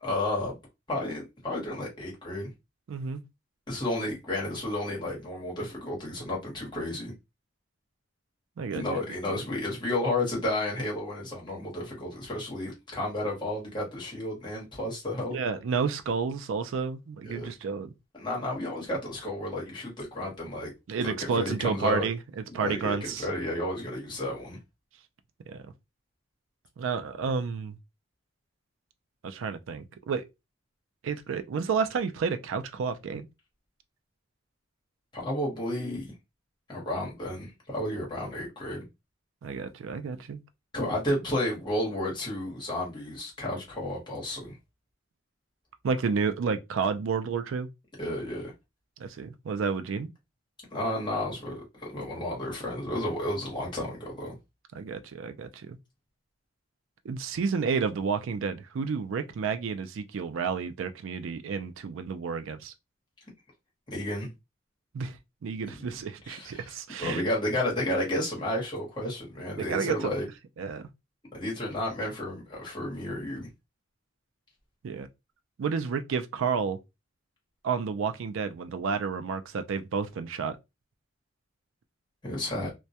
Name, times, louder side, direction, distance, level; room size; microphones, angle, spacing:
voice 1, 0.0-0.6 0.9-2.5 3.7-7.1 8.7-15.4 17.2-17.5 18.1-20.7 21.0-22.1 22.5-24.6 35.1-36.1 36.7-38.8 40.7-44.6 48.0-48.5 50.7-54.4 63.9-64.3 66.2-66.7 67.0-70.3 71.3-73.5 82.2-82.7, left 1 dB, 20° left, 1.0 m, -32 dB
voice 2, 2.9-3.2 8.6-9.4 15.3-17.9 20.9-22.2 22.5-23.3 25.5-25.6 26.8-27.8 29.2-30.3 31.0-33.3 39.4-40.4 45.8-47.7 49.0-50.1 54.7-55.8 57.0-62.7 64.9-65.2 65.4-67.2 69.6-70.1 70.6-70.9 74.8-75.1 75.6-76.8 77.6-80.6, right 5 dB, 75° right, 0.4 m, -31 dB
2.2 x 2.1 x 2.7 m
head